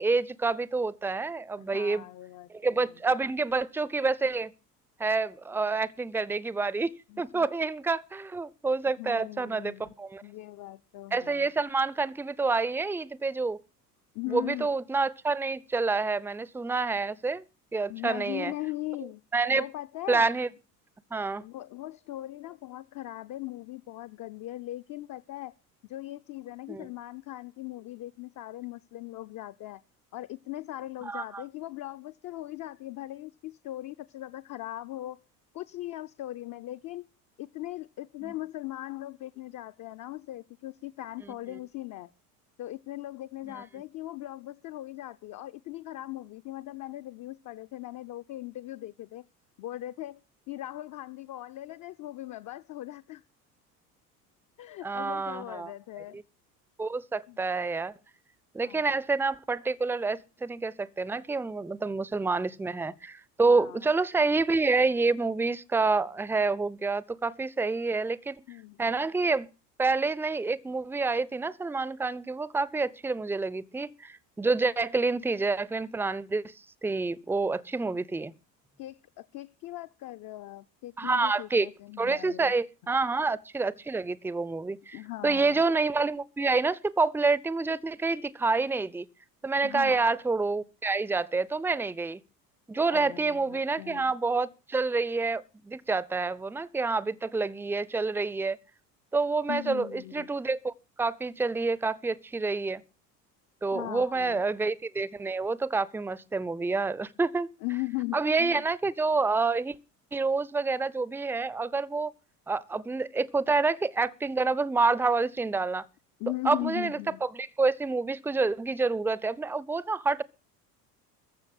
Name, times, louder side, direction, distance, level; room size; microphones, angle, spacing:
voice 1, 0.0-2.1 2.5-4.5 5.0-6.9 7.2-10.2 11.1-13.6 14.3-17.4 17.7-18.5 19.3-19.6 20.1-20.5 21.1-21.5 26.7-26.9 31.0-31.4 54.8-55.7 56.8-57.9 58.5-68.4 68.8-69.5 69.8-76.5 76.8-78.3 81.0-81.7 82.0-85.0 85.2-89.1 89.4-92.2 92.7-98.6 99.1-100.7 101.0-102.8 103.6-107.5 108.1-109.8 110.1-112.1 112.5-115.9 116.4-120.2, right 3 dB, 5° right, 0.7 m, -28 dB
voice 2, 1.6-2.8 7.1-7.4 9.0-9.9 10.2-11.5 14.1-14.7 17.9-19.2 19.5-20.3 21.4-25.5 25.8-29.8 30.1-35.2 35.5-37.1 37.4-42.1 42.6-49.2 49.6-50.2 50.5-53.2 54.6-56.2 57.3-57.4 58.6-58.9 63.5-63.9 68.5-69.0 78.8-79.0 79.3-82.5 82.8-83.0 84.9-85.6 89.6-90.0 92.9-94.1 99.5-100.3 103.7-104.5 107.6-108.6 116.2-117.2, left 16 dB, 40° left, 0.8 m, -39 dB
15.0 x 6.6 x 8.3 m
figure-of-eight pair, 70°, 48 cm